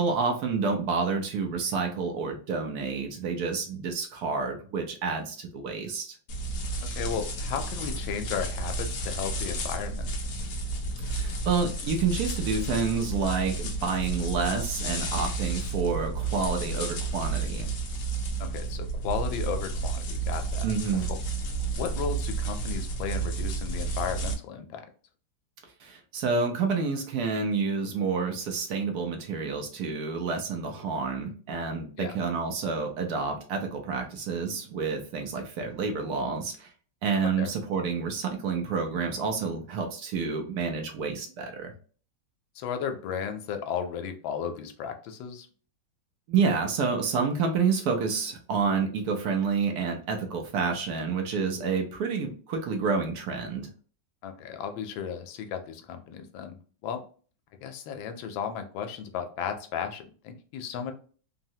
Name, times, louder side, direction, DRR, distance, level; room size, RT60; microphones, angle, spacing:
voice 1, 0.0-6.2 11.0-17.7 20.6-21.1 25.8-36.7 37.0-41.7 46.3-53.7, right 5 dB, 70° right, 4 dB, 0.9 m, -29 dB
sound 1, 6.3-24.3, right 3 dB, 65° left, 0.9 m, -31 dB
voice 2, 6.8-10.1 18.4-20.7 20.9-21.2 21.7-24.9 32.0-32.1 37.4-37.5 42.6-45.5 54.2-57.0 57.6-60.9, left 7 dB, 90° left, 6 dB, 1.4 m, -34 dB
3.5 x 2.0 x 2.7 m, 0.40 s
omnidirectional pair, 2.1 m